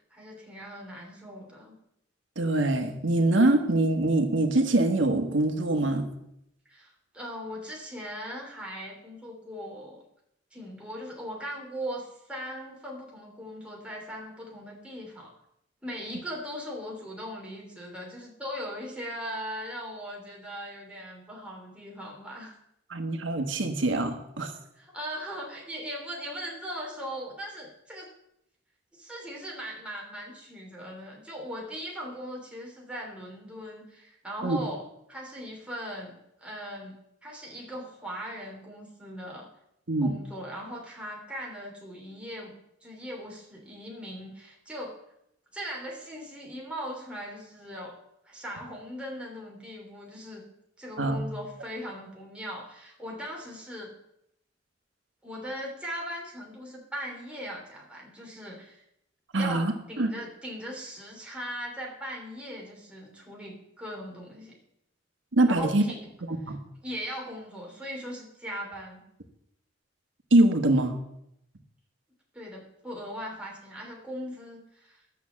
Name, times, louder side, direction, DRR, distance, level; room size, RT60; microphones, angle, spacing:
voice 1, 0.1-1.7 6.7-10.0 10.5-15.3 15.8-22.6 24.8-28.1 28.9-39.5 40.0-42.5 42.8-45.0 45.5-48.0 48.2-50.4 50.8-53.9 55.2-58.8 59.4-64.6 65.5-66.1 66.4-66.5 66.8-69.0 72.3-75.0, equal, 5° right, -2 dB, 3.0 m, -39 dB
voice 2, 2.4-6.1 22.9-24.5 34.4-34.6 39.9-40.1 51.0-51.2 59.3-60.1 65.3-65.8 66.3-66.6 70.3-71.0, right 2 dB, 90° right, 5 dB, 1.4 m, -24 dB
11.0 x 7.3 x 7.4 m, 0.80 s
head